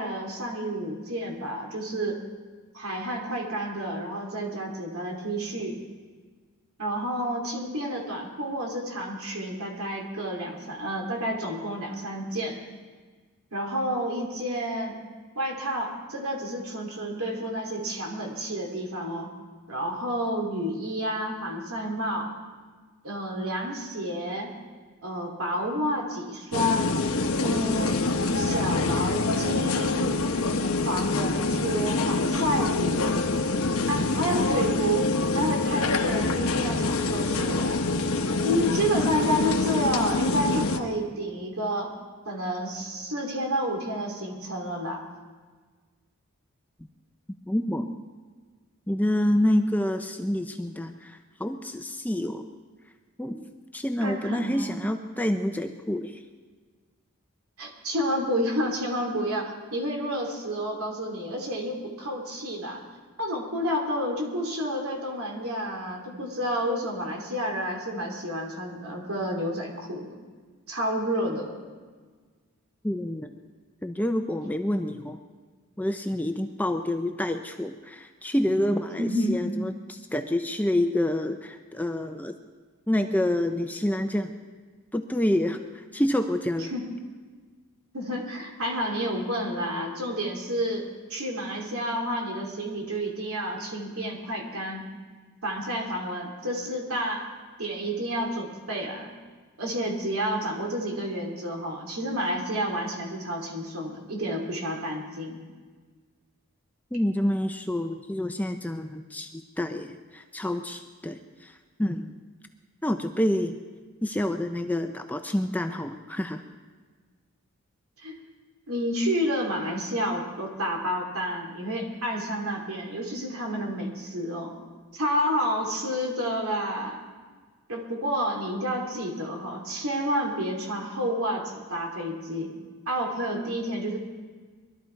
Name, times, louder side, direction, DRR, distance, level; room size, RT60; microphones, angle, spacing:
voice 1, 0.0-2.2 2.7-5.7 6.8-12.6 13.5-15.0 15.3-19.3 19.7-22.3 23.0-24.5 25.0-26.9 27.4-27.9 28.3-30.1 30.8-33.0 33.9-35.1 35.3-37.8 38.4-41.9 42.2-45.0 54.0-54.7 57.6-62.8 63.2-70.2 70.7-71.6 79.0-79.6 86.6-86.9 87.9-94.8 95.4-97.3 97.6-99.1 99.6-105.4 118.0-118.1 118.7-124.5 124.9-127.0 127.7-132.5 132.9-134.0, equal, 75° right, 1 dB, 3.1 m, -30 dB
sound 1, 26.5-40.8, left 3 dB, 75° left, 1.1 m, -25 dB
voice 2, 47.5-48.0 48.9-52.5 53.2-53.5 53.7-56.2 72.8-73.3 73.8-75.2 75.8-79.7 80.1-82.4 82.9-84.3 84.9-86.7 106.9-112.1 112.8-113.6 114.0-116.4, left 1 dB, 5° left, 6 dB, 0.6 m, -28 dB
22.5 x 13.0 x 4.6 m, 1.5 s
head